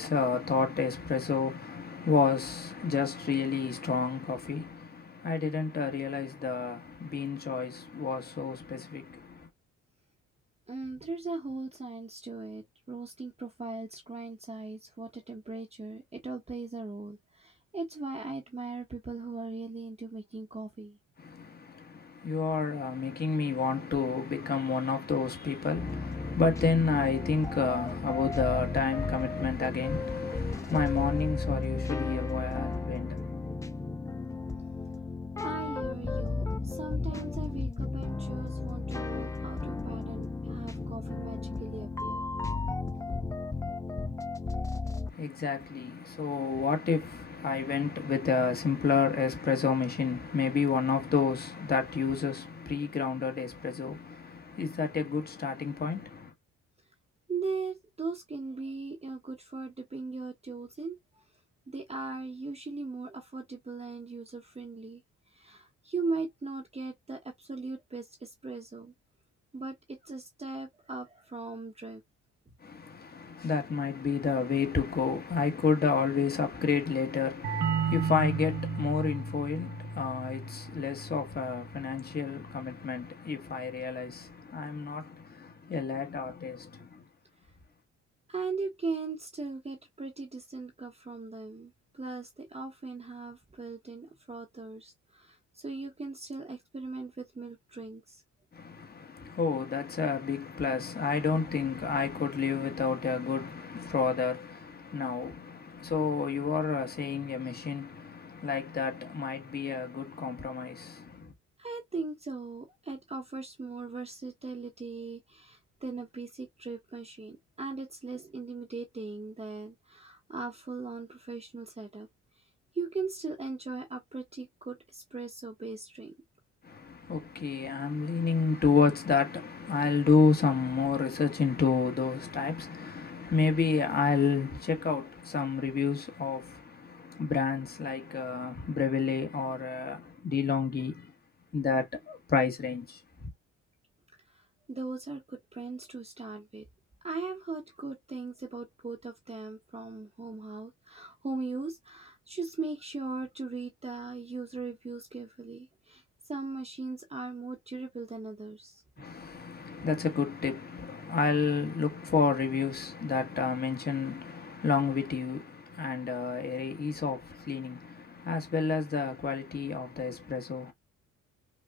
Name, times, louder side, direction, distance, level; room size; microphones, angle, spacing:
voice 1, 0.0-9.5 21.2-33.5 45.1-56.3 72.6-87.0 98.5-111.3 126.6-141.1 141.5-143.3 159.0-170.7, left 5 dB, 30° left, 1.3 m, -30 dB
voice 2, 10.7-21.0 35.4-42.2 43.1-43.3 57.3-61.2 61.7-65.0 65.3-68.9 69.5-72.0 88.3-98.2 111.6-122.1 122.7-126.1 128.6-128.7 144.3-144.4 144.7-146.6 147.0-156.0 156.3-158.8, right 3 dB, 20° right, 1.0 m, -39 dB
sound 1, 25.7-45.1, left 3 dB, 10° left, 0.3 m, -34 dB
sound 2, 77.4-82.9, right 5 dB, 85° right, 1.1 m, -34 dB
5.2 x 2.3 x 2.3 m
cardioid pair, 90°, 30 cm